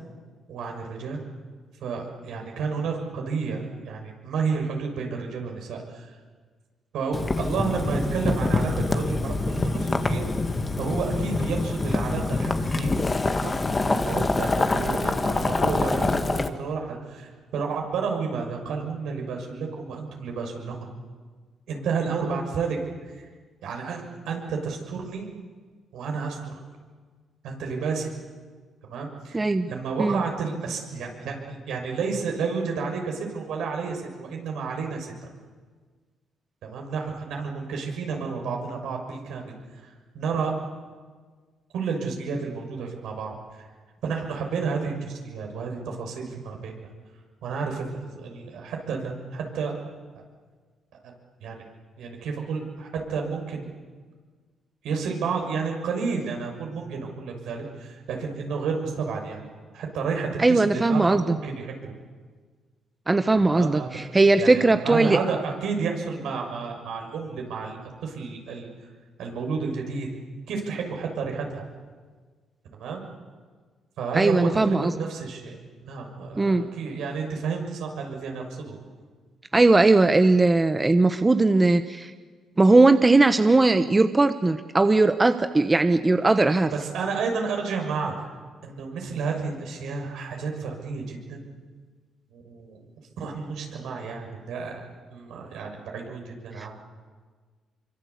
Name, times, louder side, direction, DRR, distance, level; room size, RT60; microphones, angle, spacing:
voice 1, 0.5-1.2 1.8-6.1 6.9-20.8 21.7-22.8 23.1-23.2 23.6-25.3 25.9-26.6 27.4-28.1 28.8-35.3 36.6-39.5 39.8-40.6 41.7-43.7 44.0-46.8 47.4-49.8 50.1-50.2 51.0-51.1 51.4-51.7 52.0-53.7 54.8-59.4 59.7-61.9 63.4-63.9 64.4-68.7 69.2-70.1 70.5-71.6 72.7-73.0 74.0-75.6 75.8-78.8 86.7-88.3 88.6-91.4 92.3-92.8 93.2-94.8 95.1-96.7, right 5 dB, 80° right, 2 dB, 6.3 m, -31 dB
Boiling, 7.1-16.5, left 3 dB, 25° left, 1.8 m, -25 dB
voice 2, 29.3-29.7 30.0-30.2 60.4-61.4 63.1-65.2 74.1-74.9 76.4-76.6 79.5-82.1 82.6-86.7 96.6-96.7, right 2 dB, 20° right, 9 dB, 1.1 m, -19 dB
25.5 x 24.0 x 8.3 m, 1.5 s
cardioid pair, 90°, 0 cm